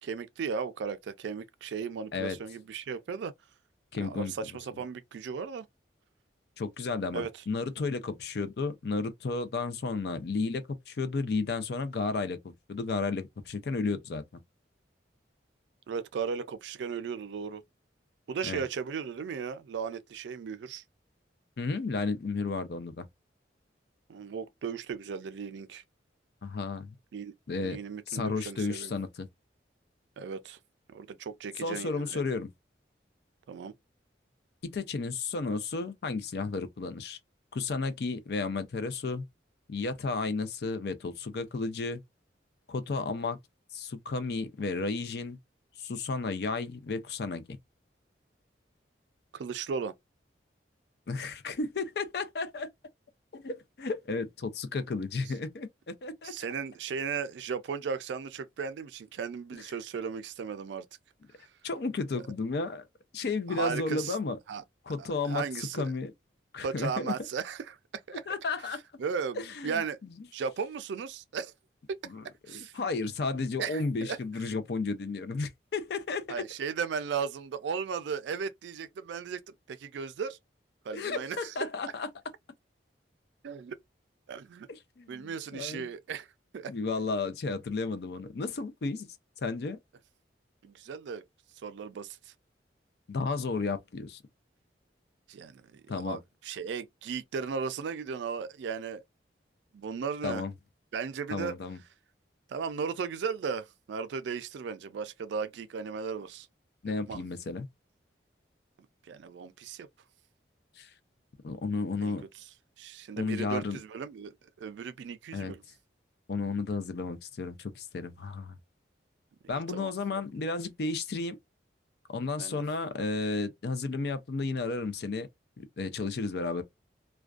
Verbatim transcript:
kemikli ya o karakter. Kemik şeyi manipülasyon Evet. gibi bir şey yapıyor da. Kemik Ya saçma manipülasyonu. sapan bir gücü var da. Çok güzeldi ama. Evet. Naruto ile kapışıyordu. Naruto'dan sonra Lee ile kapışıyordu. Lee'den sonra Gaara ile kapışıyordu. Gaara ile kapışırken ölüyordu zaten. Evet, Gaara ile kapışırken ölüyordu, doğru. Bu da şey Evet. açabiliyordu değil mi ya? Lanetli şey, mühür. Hı hı, lanet mühür vardı onda da. O dövüş de güzeldi, Lee Ling. Aha. Lee, Ee, Lee'nin bütün sarhoş dövüşlerini dövüş seviyorum. sanatı. Evet. Orada çok Jackie Son Chan sorumu yenildi. soruyorum. Tamam. Itachi'nin Susanoo'su hangi silahları kullanır? Kusanagi ve Amaterasu, Yata aynası ve Totsuka kılıcı, Koto Amatsukami ve Raijin, Susana yay ve Kusanagi. Kılıçlı olan. Evet, Totsuka kılıcı. Senin şeyine Japonca aksanını çok beğendiğim için kendim bir söz söylemek istemedim artık. Çok mu kötü okudum ya? Şey biraz zorladı Harikasın. ama Ha, Koto hangisi? Amatsukami. Koto Amatsu. Evet, yani Japon musunuz? Hayır, sadece on beş yıldır Japonca dinliyorum. Hayır, şey demen lazımdı. Olmadı. Evet diyecektim. Ben diyecektim. Peki gözler? Kalbin aynı. Bilmiyorsun Ay, işi. bir vallahi şey hatırlayamadım onu. Nasıl quiz sence? Güzel de sorular basit. Daha zor yap diyorsun. Yani Tamam, şey geyiklerin arasına gidiyorsun. ama Yani bunlar ne? tamam, Bence bir tamam, de tamam. tamam, Naruto güzel de Naruto'yu değiştir bence. Başka daha geek animeler var. Ne Yapma. yapayım mesela? Yani One Piece yap. Onu En onu kötüsü. Şimdi onu biri dört yarın, yüz bölüm, ö- öbürü bin iki yüz bölüm. evet. Onu onu da hazırlamak istiyorum. Çok isterim. Ha. İyi, Ben bunu o tamam. zaman birazcık değiştireyim. Ondan Aynen. sonra e, hazırlığımı yaptığımda yine ararım seni. E, çalışırız beraber.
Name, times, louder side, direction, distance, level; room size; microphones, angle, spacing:
voice 1, 0.0-3.3 4.0-5.7 7.1-7.3 15.9-17.6 18.3-20.8 24.1-25.8 27.1-27.3 27.6-28.9 30.2-30.6 30.9-32.2 33.5-33.7 49.3-49.9 55.2-55.3 56.2-60.9 61.4-61.5 62.1-62.2 63.5-64.2 64.5-65.9 66.6-67.8 68.1-68.2 69.0-70.0 70.3-71.5 71.9-72.0 72.5-72.7 73.6-74.2 76.3-79.4 79.7-80.4 80.8-81.6 83.4-83.8 84.3-84.7 85.1-86.3 86.5-86.7 90.6-91.3 91.6-92.3 95.3-99.0 99.7-100.4 100.9-101.6 102.5-106.5 106.9-107.2 109.0-109.9 112.0-112.5 112.8-115.6 119.4-120.2 122.4-122.6, right 6 dB, 75° right, 0.3 m, -36 dB
voice 2, 3.9-4.3 6.6-14.2 18.4-18.6 21.6-23.0 26.4-26.9 27.5-27.8 28.1-29.3 31.6-32.5 34.7-37.2 37.5-39.2 39.7-42.0 42.7-43.4 43.7-45.4 45.8-47.4 51.1-52.7 53.3-56.3 61.6-62.8 63.1-64.4 64.9-66.1 66.5-67.1 68.3-68.8 69.4-69.8 72.1-72.2 72.7-76.4 80.9-82.1 84.7-85.9 86.7-89.1 89.4-89.8 93.1-94.2 95.9-96.2 100.2-100.5 101.3-101.8 106.8-107.7 110.8-110.9 111.4-112.2 113.2-113.8 115.3-115.5 116.3-118.6 119.5-121.4 122.1-125.3 125.8-126.6, left 3 dB, 60° left, 0.4 m, -33 dB
2.4 x 2.2 x 2.3 m
head